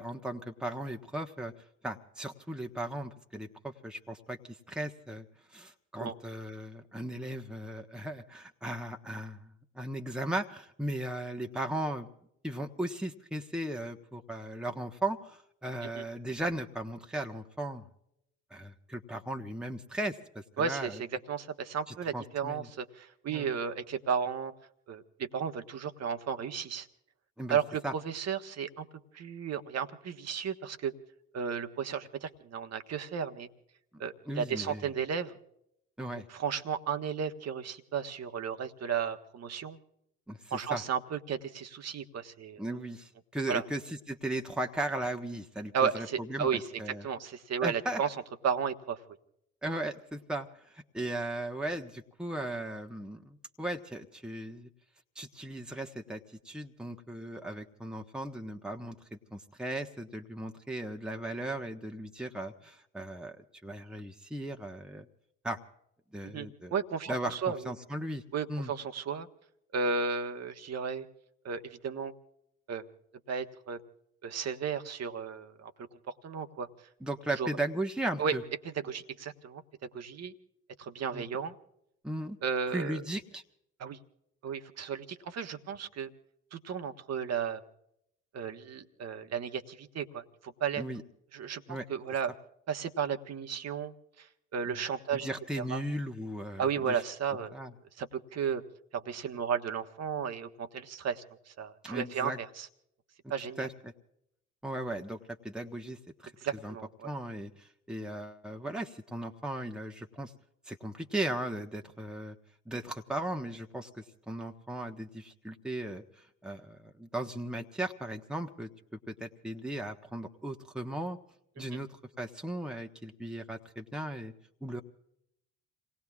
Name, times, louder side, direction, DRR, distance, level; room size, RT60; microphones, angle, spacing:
voice 1, 0.0-1.5 1.8-12.1 12.4-17.8 18.5-21.0 21.9-22.7 23.3-23.5 27.4-27.6 27.8-27.9 34.3-34.9 36.0-36.3 40.3-40.8 42.6-47.1 47.6-48.0 49.6-54.7 55.1-65.1 65.4-65.6 66.1-66.7 67.1-67.4 67.6-68.2 68.5-68.7 77.0-78.4 81.1-81.2 82.0-82.4 82.7-83.4 90.8-91.0 91.7-91.9 94.6-94.8 95.1-97.0 97.5-97.7 101.8-102.4 103.6-103.9 104.6-106.3 106.6-106.7 107.0-110.3 110.7-112.4 112.7-121.2 121.6-121.9 122.2-124.3 124.6-124.8, right 1 dB, ahead, 3 dB, 1.3 m, -37 dB
voice 2, 20.6-24.5 24.9-26.9 27.5-28.9 29.1-30.9 31.3-33.5 34.0-35.4 36.3-39.8 40.5-42.6 43.5-43.6 45.7-48.1 48.4-49.0 66.2-67.6 68.3-69.3 69.7-71.1 71.4-72.1 72.7-72.8 73.3-73.8 74.2-75.9 76.2-76.7 77.4-77.5 78.2-78.4 78.8-80.3 80.8-81.5 82.4-83.0 83.8-84.0 84.4-86.1 86.5-87.6 88.3-90.8 91.3-92.3 92.7-94.3 94.5-95.3 95.7-95.8 96.6-97.6 98.0-98.6 98.9-102.7 103.3-103.7 106.4-107.1 121.6-121.7, right 6 dB, 45° right, 7 dB, 1.4 m, -34 dB
28.5 x 18.5 x 2.4 m, 0.79 s
hypercardioid pair, 55°, 37 cm